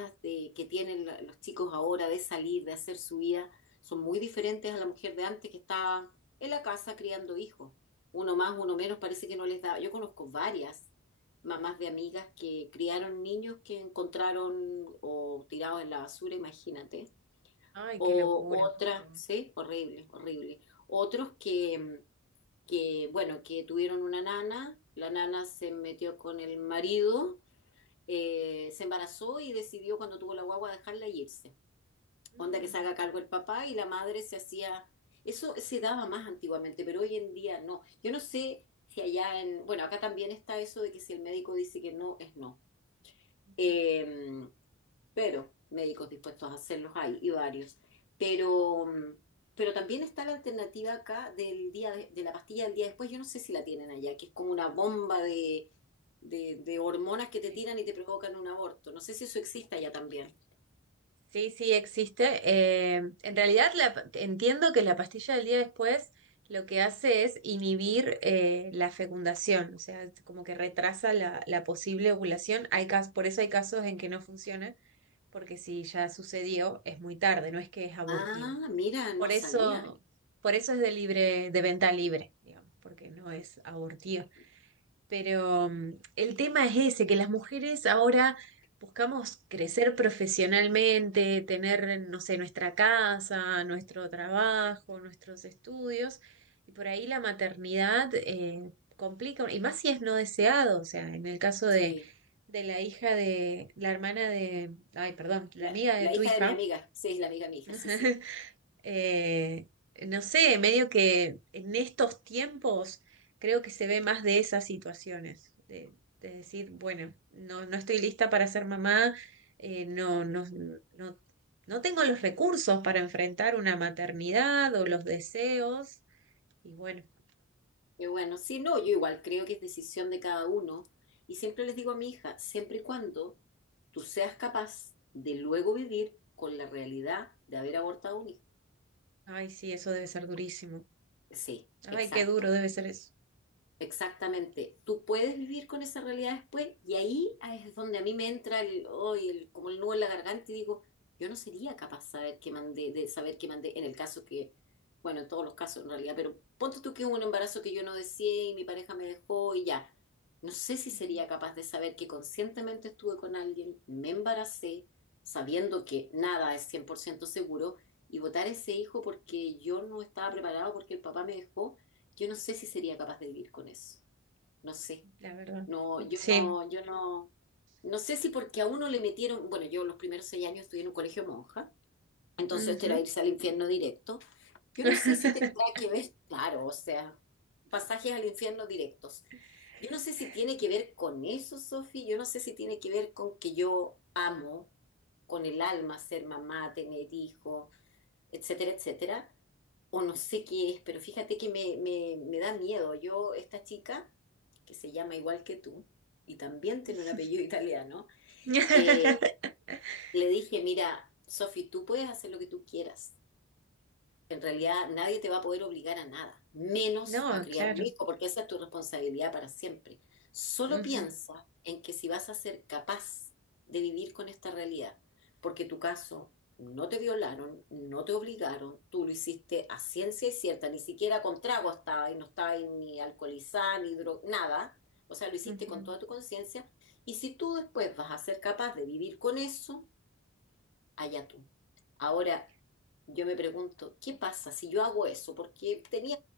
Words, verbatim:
de, que tienen los chicos ahora de salir, de hacer su vida, son muy diferentes a la mujer de antes que estaba en la casa criando hijos. Uno más, uno menos, parece que no les da. Yo conozco varias mamás de amigas que criaron niños que encontraron o tirados en la basura, imagínate. Ay, qué o otras, sí, horrible, horrible. Otros que, que, bueno, que tuvieron una nana, la nana se metió con el marido, eh, se embarazó y decidió cuando tuvo la guagua dejarla irse. Onda que se haga cargo el papá y la madre se hacía... Eso se daba más antiguamente, pero hoy en día no. Yo no sé si allá en... Bueno, acá también está eso de que si el médico dice que no, es no. Eh, pero médicos dispuestos a hacerlos hay, y varios. Pero, pero también está la alternativa acá del día de, de la pastilla del día después. Yo no sé si la tienen allá, que es como una bomba de, de, de hormonas que te tiran y te provocan un aborto. No sé si eso existe allá también. Sí, sí, existe. Eh, en realidad la, entiendo que la pastilla del día después lo que hace es inhibir eh, la fecundación, o sea, como que retrasa la, la posible ovulación. Hay casos, por eso hay casos en que no funciona, porque si ya sucedió es muy tarde, no es que es abortivo. Ah, mira, no por eso, sabía. Por eso es de libre, de venta libre, digamos, porque no es abortivo. Pero um, el tema es ese, que las mujeres ahora buscamos crecer profesionalmente, tener, no sé, nuestra casa, nuestro trabajo, nuestros estudios, y por ahí la maternidad eh, complica, y más si es no deseado, o sea, en el caso de, sí. de la hija de, la hermana de, ay, perdón, la amiga de la tu hija. La hija de mi amiga, sí, es la amiga de mi hija, sí, sí. eh, no sé, medio que en estos tiempos creo que se ve más de esas situaciones, de de decir, bueno, no, no estoy lista para ser mamá, eh, no, no, no, no tengo los recursos para enfrentar una maternidad o los deseos, y bueno. Y bueno, sí, no, yo igual creo que es decisión de cada uno, y siempre les digo a mi hija, siempre y cuando tú seas capaz de luego vivir con la realidad de haber abortado un hijo. Ay, sí, eso debe ser durísimo. Sí. Ay, exacto. Qué duro debe ser eso. Exactamente, tú puedes vivir con esa realidad después, y ahí es donde a mí me entra el, oh, el, como el nudo en la garganta, y digo, yo no sería capaz saber que mandé, de saber que mandé, en el caso que, bueno, en todos los casos en realidad, pero ponte tú que hubo un embarazo que yo no deseé y mi pareja me dejó y ya, no sé si sería capaz de saber que conscientemente estuve con alguien, me embaracé, sabiendo que nada es cien por ciento seguro, y botar ese hijo porque yo no estaba preparado, porque el papá me dejó. Yo no sé si sería capaz de vivir con eso. No sé. La verdad. No, yo sí. no, yo no. No sé si porque a uno le metieron. Bueno, yo los primeros seis años estuve en un colegio monja. Entonces uh-huh. esto era irse al infierno directo. Yo no sé si tendrá que ver. Claro, o sea, pasajes al infierno directos. Yo no sé si tiene que ver con eso, Sofi. Yo no sé si tiene que ver con que yo amo con el alma ser mamá, tener hijos, etcétera, etcétera. O no sé qué es, pero fíjate que me, me, me da miedo. Yo, esta chica, que se llama igual que tú, y también tiene un apellido italiano, eh, le dije, mira, Sofi, tú puedes hacer lo que tú quieras. En realidad nadie te va a poder obligar a nada, menos no, a criar claro. un hijo, porque esa es tu responsabilidad para siempre. Solo uh-huh. piensa en que si vas a ser capaz de vivir con esta realidad, porque tu caso... no te violaron, no te obligaron, tú lo hiciste a ciencia y cierta, ni siquiera con trago estaba, y no estaba ni alcoholizada, ni droga, nada, o sea, lo hiciste uh-huh. con toda tu conciencia, y si tú después vas a ser capaz de vivir con eso, allá tú. Ahora, yo me pregunto, ¿qué pasa si yo hago eso? Porque tenía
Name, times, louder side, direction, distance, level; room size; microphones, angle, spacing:
voice 1, 0.0-3.5 3.9-6.1 6.4-7.7 8.1-10.8 11.4-17.1 18.0-20.6 20.9-22.0 22.7-27.4 28.1-31.4 32.4-34.9 35.2-38.6 38.9-42.5 43.6-44.5 45.2-47.7 48.2-49.2 49.6-55.6 56.2-60.3 78.1-79.8 101.8-102.0 105.6-107.9 128.0-130.8 131.3-133.3 133.9-134.8 135.1-136.1 136.4-138.4 141.3-141.6 141.9-142.2 143.8-150.8 151.2-154.5 155.0-159.9 160.4-164.8 165.3-167.8 168.1-171.7 172.2-173.9 174.6-175.0 175.7-177.3 177.8-181.7 182.4-184.3 184.8-187.1 187.7-189.2 189.8-194.6 195.3-197.7 198.3-199.3 199.9-204.1 204.7-205.8 206.3-208.5 208.7-209.2 210.1-213.0 214.3-220.0 220.3-223.1 223.7-224.9 225.4-226.3 226.6-234.7 235.1-236.7 237.1-239.8 241.0-241.4 242.0-242.5 243.1-246.2, left 4 dB, 70° left, 0.6 m, -35 dB
voice 2, 17.7-18.6 61.3-66.0 66.5-74.7 75.3-78.5 79.2-79.9 80.4-84.3 85.1-88.5 89.0-96.2 96.8-98.7 99.0-101.9 102.5-106.5 107.7-108.5 108.8-109.6 110.0-113.0 113.4-115.4 115.7-115.9 116.2-119.3 119.6-121.1 121.7-125.9 126.6-127.0 139.3-140.8 141.8-143.0 175.2-175.7 176.2-176.5 182.5-183.0 184.8-185.5 189.7-189.8 190.2-190.3 208.5-209.3 209.7-210.1 217.1-217.9 220.7-221.0 235.5-235.9, right 4 dB, 70° right, 0.5 m, -29 dB
5.3 x 2.4 x 2.6 m
head